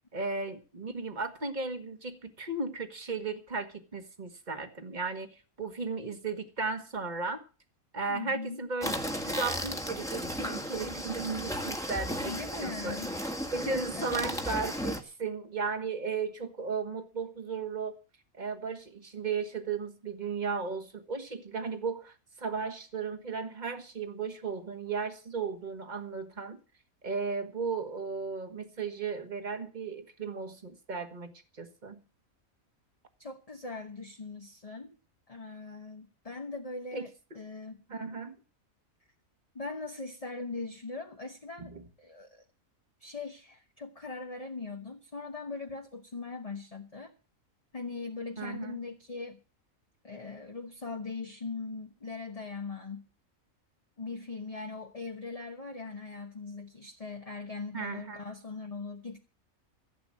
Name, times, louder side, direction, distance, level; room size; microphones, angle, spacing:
voice 1, 0.1-7.4 7.9-12.3 12.6-13.0 13.5-18.0 18.4-26.6 27.0-32.0 36.9-37.1 37.9-38.4 41.6-41.8 48.4-48.8 57.7-58.2, right 4 dB, 35° right, 1.8 m, -35 dB
voice 2, 8.1-8.6 12.2-13.2 13.9-14.4 33.2-35.0 35.3-37.1 37.3-37.8 39.5-42.4 43.0-47.1 47.7-49.4 50.0-53.1 54.0-59.2, left 3 dB, 30° left, 1.2 m, -40 dB
sound 1, 8.8-15.0, equal, ahead, 1.6 m, -35 dB
15.5 x 8.0 x 7.7 m
omnidirectional pair, 1.4 m